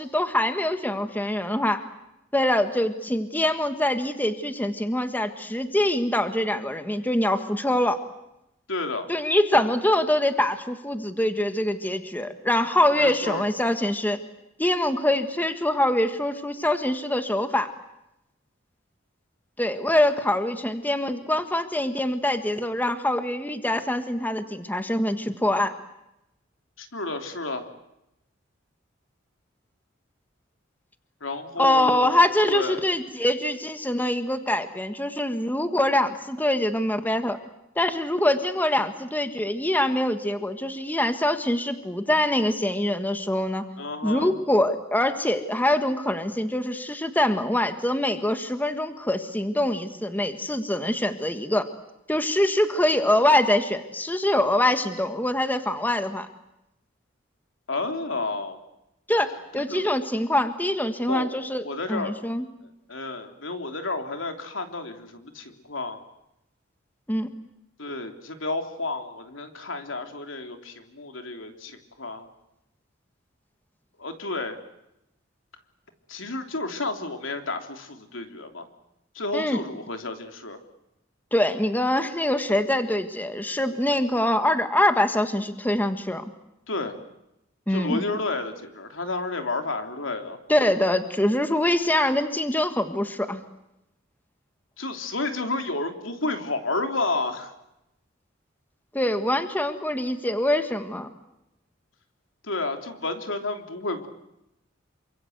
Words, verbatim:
都还没有选个嫌疑人的话，为了就请 D M 在理解剧情情况下直接引导这两个人命，就是你要扶车了。对的。就你怎么最后都得打出父子对决这个结局，让皓月审问萧琴师 ，D M 可以催促皓月说出萧琴师的手法。对，为了考虑成 D M 官方建议 D M 带节奏，让皓月愈加相信他的警察身份去破案。是的，是的。然后哦，他这就是对结局进行了一个改编，就是如果两次对决都没有 battle， 但是如果经过两次对决依然没有结果，就是依然萧琴师不在那个嫌疑人的时候呢，嗯、如果而且还有一种可能性就是诗诗在门外，则每隔十分钟可行动一次，每次只能选择一个，就诗诗可以额外再选，诗诗有额外行动，如果他在房外的话。哦。这有几种情况，第一种情况就是、哦、我在这儿，你说，嗯，没有，我在这儿，我还在看到底是什么情况。嗯，对，先不要晃，我先看一下说这个屏幕的这个情况。呃，对，其实就是上次我们也是打出父子对决嘛，最后就是我和萧琴师。嗯、对你跟那个谁在对决，是那个二点二把萧琴师推上去了。对，这逻辑是对的，其实。他当时这玩法是对的，对的，只是说魏仙儿跟竞争很不爽，就所以就说有人不会玩嘛，对，完全不理解为什么，对啊，就完全他们不会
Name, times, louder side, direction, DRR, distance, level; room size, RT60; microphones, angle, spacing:
voice 1, 0.0-1.9 2.3-8.0 9.1-14.2 14.6-17.7 19.6-25.7 31.6-37.4 37.7-43.6 44.0-51.7 52.1-56.3 59.1-61.6 61.9-62.4 67.1-67.3 79.3-79.6 81.3-86.3 87.7-88.0 90.5-93.4 98.9-101.1, left 1 dB, 10° left, 8 dB, 1.5 m, -24 dB
voice 2, 8.7-9.1 13.0-13.4 26.8-27.7 31.2-32.2 32.5-32.9 43.8-44.4 57.7-58.6 59.5-59.8 61.1-61.3 61.6-62.1 62.9-66.0 67.8-72.3 74.0-74.6 76.1-78.7 79.1-80.6 86.7-86.9 87.7-90.4 94.8-97.5 102.4-104.1, left 2 dB, 80° left, 5 dB, 3.3 m, -31 dB
28.0 x 25.0 x 8.0 m, 0.88 s
head